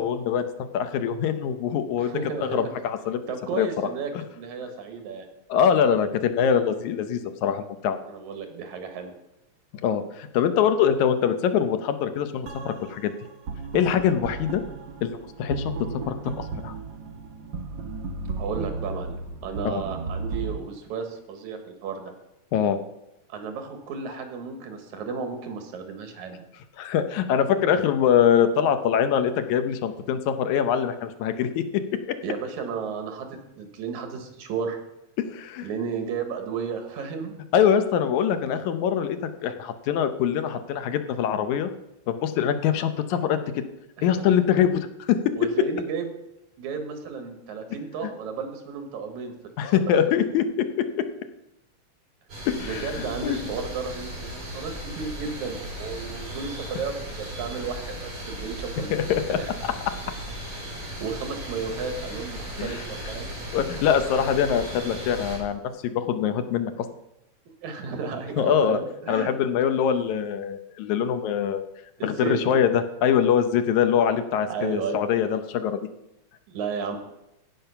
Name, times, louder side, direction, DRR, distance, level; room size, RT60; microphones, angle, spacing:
voice 1, 0.0-3.2 3.5-3.9 5.5-8.0 9.8-13.1 13.7-14.6 15.0-15.7 16.1-16.8 19.6-19.8 22.5-22.8 26.8-31.8 32.1-32.2 35.3-35.7 37.5-41.7 42.1-43.6 44.0-45.2 49.6-50.9 52.5-53.4 58.9-59.7 62.6-62.8 63.5-66.7 68.4-68.8 69.1-71.7 72.0-75.8, left 8 dB, 85° left, 9 dB, 2.2 m, -24 dB
voice 2, 2.0-2.7 3.3-4.1 4.4-5.3 8.0-9.1 18.4-19.2 19.4-22.1 23.3-26.4 32.2-34.8 35.6-37.3 44.0-44.4 45.4-46.1 46.6-50.2 52.6-59.0 59.3-59.5 61.0-63.3 67.5-69.3 72.0-72.4 74.5-75.0 76.5-77.0, right 5 dB, 80° right, 5 dB, 2.8 m, -33 dB
sound 1, 12.5-20.6, right 4 dB, 65° right, 1.1 m, -35 dB
sound 2, 52.3-65.4, equal, 50° right, 6.0 m, -36 dB
16.0 x 5.4 x 5.7 m, 0.89 s
omnidirectional pair, 3.3 m